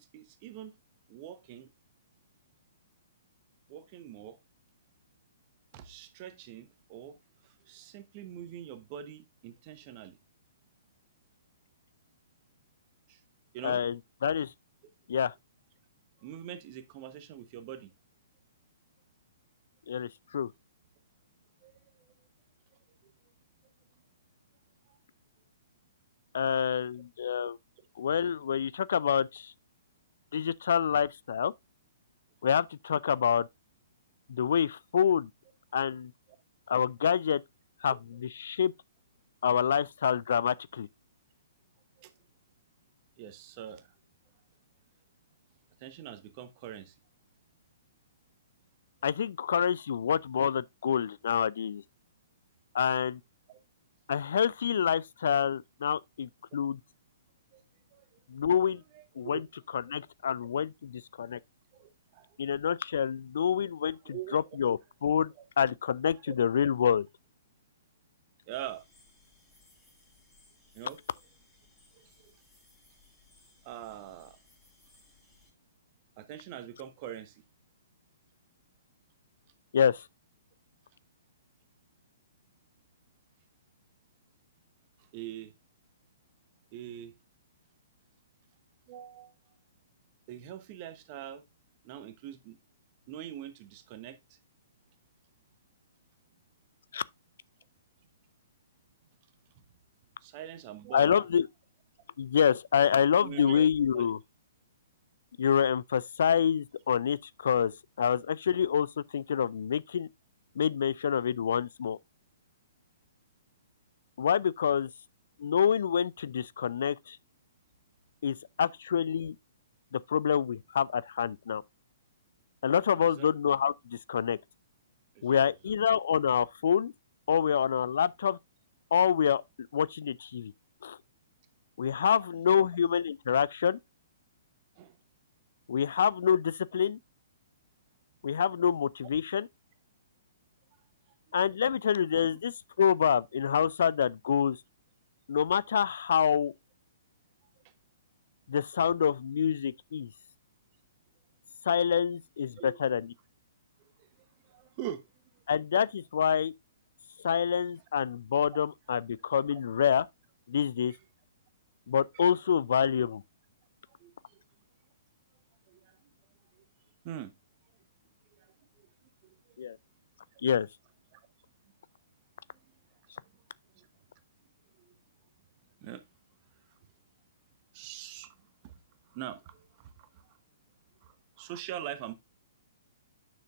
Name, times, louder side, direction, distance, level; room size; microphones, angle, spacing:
voice 1, 0.1-0.7 1.1-1.7 3.7-4.4 5.7-7.2 7.4-10.2 13.1-13.2 13.5-13.8 16.2-17.9 21.6-21.7 22.0-22.1 23.0-23.1 24.9-25.0 27.4-27.5 42.0-42.1 43.2-43.9 45.8-46.9 53.5-53.6 57.5-57.6 57.9-58.1 58.9-59.4 59.7-59.8 61.7-62.3 63.9-64.5 66.3-66.4 68.5-68.8 70.7-71.0 71.9-72.3 73.6-74.4 76.2-77.4 85.0-85.5 86.7-87.1 88.9-89.4 90.3-91.4 91.8-92.6 93.1-94.4 100.2-101.3 102.9-103.7 103.9-104.1 122.9-123.3 125.1-125.7 132.5-132.7 134.8-135.0 142.3-142.4 147.4-147.5 152.6-152.8 154.0-154.1 154.4-155.1 155.3-155.4 158.5-158.6 159.5-159.6 162.1-162.2 164.0-164.4 165.7-166.1 166.5-166.6 167.0-167.3 168.3-168.9 169.2-169.5 171.1-171.2 173.7-173.9 174.8-174.9 175.8-176.0 177.7-178.8 179.1-180.4 181.0-182.1, right 11 dB, 35° right, 1.0 m, -44 dB
voice 2, 13.6-14.5 15.1-15.3 19.9-20.5 26.3-27.6 28.0-29.5 30.3-31.5 32.4-33.5 34.3-35.3 35.7-36.1 36.7-37.4 37.8-38.7 39.4-40.9 49.0-51.8 52.7-53.2 54.1-56.8 58.3-58.8 59.2-59.4 59.7-61.4 62.4-64.0 64.3-67.1 79.7-80.0 96.9-97.0 100.9-101.5 102.2-104.2 105.4-107.7 108.0-108.9 109.1-110.1 110.6-112.0 114.2-114.9 115.4-117.2 118.2-119.4 119.9-121.6 122.6-124.4 125.2-126.9 127.3-128.4 128.9-129.4 129.7-130.5 130.8-131.0 131.8-133.8 135.7-137.0 138.2-139.5 141.3-144.6 145.3-146.5 148.5-150.1 151.7-153.1 155.5-156.5 157.2-160.1 160.5-160.9 161.9-163.2 169.6-169.8 170.4-170.7, left 8 dB, 60° left, 0.4 m, -27 dB
sound 1, 68.5-75.5, left 3 dB, 10° left, 3.9 m, -64 dB
9.2 x 6.6 x 2.5 m
figure-of-eight pair, 120°, 0 cm